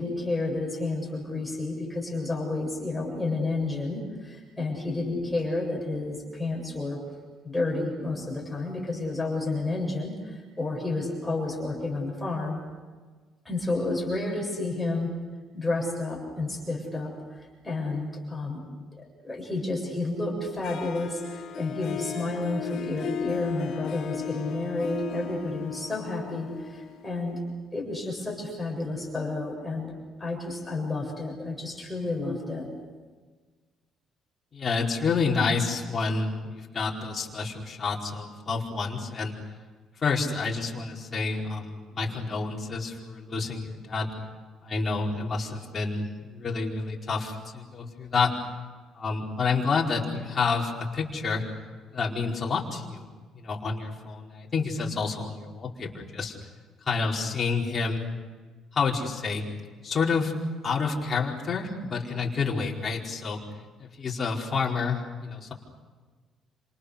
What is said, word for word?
care that his hands were greasy because he was always, you know, in an engine, and he didn't care that his pants were dirty most of the time because he was always in an engine or he was always working on the farm. And so it was rare to see him dressed up and spiffed up, and um, he just, he looked fabulous, and he was smiling from ear to ear. My brother was getting married, everybody was so happy, and it was just such a fabulous photo, and I just, I loved it. I just truly loved it. Yeah, it's really nice when you've got those special shots of loved ones. And first, I just want to say um, my condolences for losing your dad. I know it must have been really, really tough to go through that. Um, but I'm glad that you have a picture that means a lot to you, you know, on your phone. I think it says also on your wallpaper, just kind of seeing him, how would you say, sort of out of character, but in a good way, right? So if he's a farmer, you know, some,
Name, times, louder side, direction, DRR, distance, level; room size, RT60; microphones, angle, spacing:
voice 1, 0.0-7.0 7.4-12.6 13.4-15.1 15.5-18.7 18.9-27.4 27.7-29.9 30.2-32.7, left 2 dB, 5° left, -2 dB, 7.4 m, -31 dB
Harp, 20.6-27.5, left 7 dB, 50° left, 2.8 m, -36 dB
voice 2, 34.5-39.3 40.0-44.1 44.6-48.3 48.9-51.4 51.9-53.1 53.3-56.3 56.8-58.0 58.7-59.4 59.8-60.3 60.6-63.4 63.8-65.5, left 4 dB, 25° left, -3 dB, 4.8 m, -29 dB
29.0 x 27.5 x 6.7 m, 1.4 s
cardioid pair, 160°, 0 cm